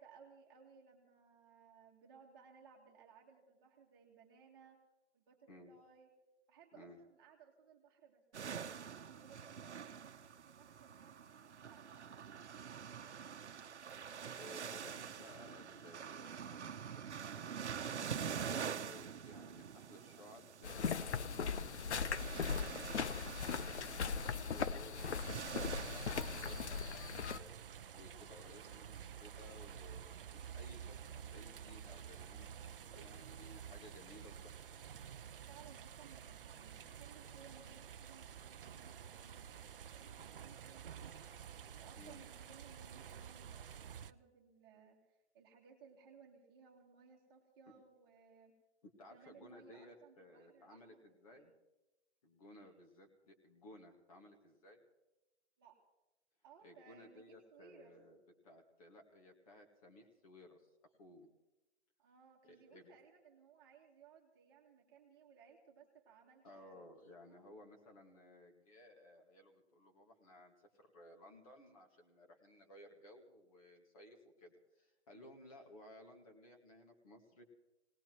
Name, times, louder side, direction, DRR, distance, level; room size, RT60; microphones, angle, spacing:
voice 1, 0.0-4.8 5.1-6.1 6.5-12.7 26.0-26.6 35.5-48.5 49.0-51.5 52.5-52.7 55.6-55.8 56.4-57.9 62.0-66.8 67.3-67.6 75.1-75.3, right 6 dB, 20° right, 0 dB, 1.7 m, -62 dB
sound 1, 8.3-26.9, right 7 dB, 90° right, 1.0 m, -46 dB
voice 2, 14.3-17.5 18.2-21.7 22.2-27.5 27.9-30.0 30.3-34.7 42.0-42.2 48.8-51.5 52.2-54.8 56.6-58.2 58.4-60.7 61.0-61.3 62.5-63.0 66.4-77.4, left 1 dB, 30° left, 3 dB, 2.0 m, -58 dB
sound 2, 20.6-27.4, left 6 dB, 85° left, 0.9 m, -39 dB
sound 3, 25.0-44.1, right 8 dB, 55° right, 0.6 m, -51 dB
23.0 x 19.0 x 3.1 m, 1.0 s
hypercardioid pair, 170°, 33 cm